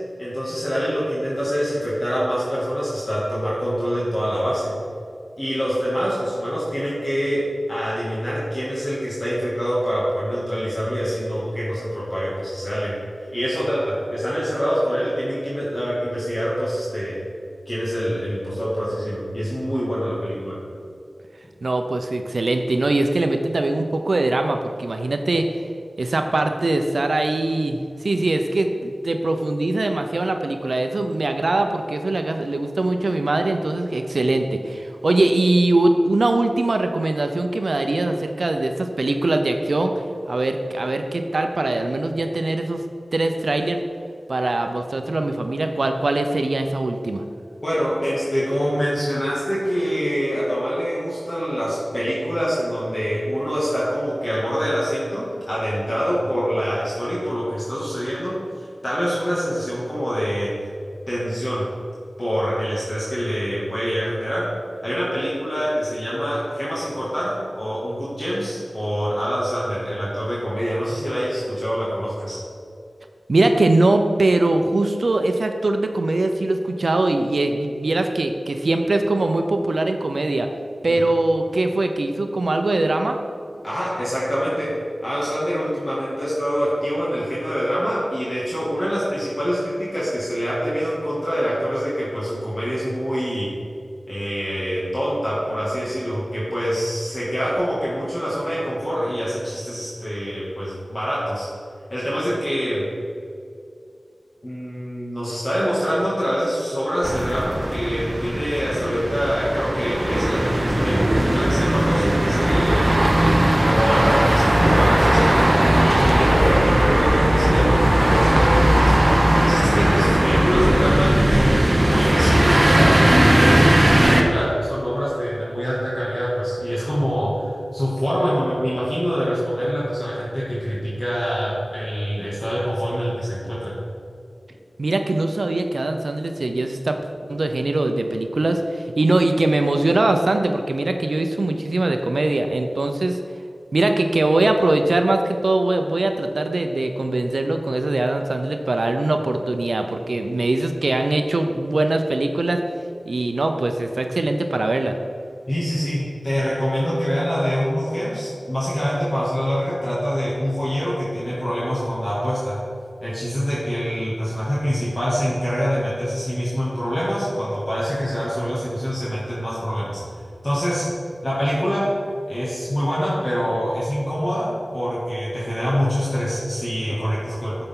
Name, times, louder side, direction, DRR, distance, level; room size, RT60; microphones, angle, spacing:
voice 1, 0.2-4.7 5.4-13.0 13.3-17.2 17.7-20.6 47.6-58.4 58.8-60.6 61.1-61.7 62.2-64.5 64.8-72.4 80.9-81.0 83.6-84.7 85.0-93.5 94.1-101.5 101.9-102.9 104.4-113.0 113.6-115.4 115.7-123.6 124.0-133.7 155.5-162.6 163.0-170.0 170.4-170.9 171.2-171.9 172.3-177.7, equal, 40° left, -8 dB, 2.2 m, -25 dB
voice 2, 21.6-25.5 26.0-39.9 40.3-42.8 43.1-43.8 44.3-47.2 73.3-80.5 80.8-83.2 134.8-137.0 137.3-143.2 143.7-152.6 153.0-155.0, right 2 dB, 75° right, 5 dB, 0.6 m, -22 dB
sound 1, 107.0-124.2, right 1 dB, 30° right, 1.0 m, -18 dB
10.5 x 6.8 x 3.8 m, 2.5 s
wide cardioid pair, 70°, 0 cm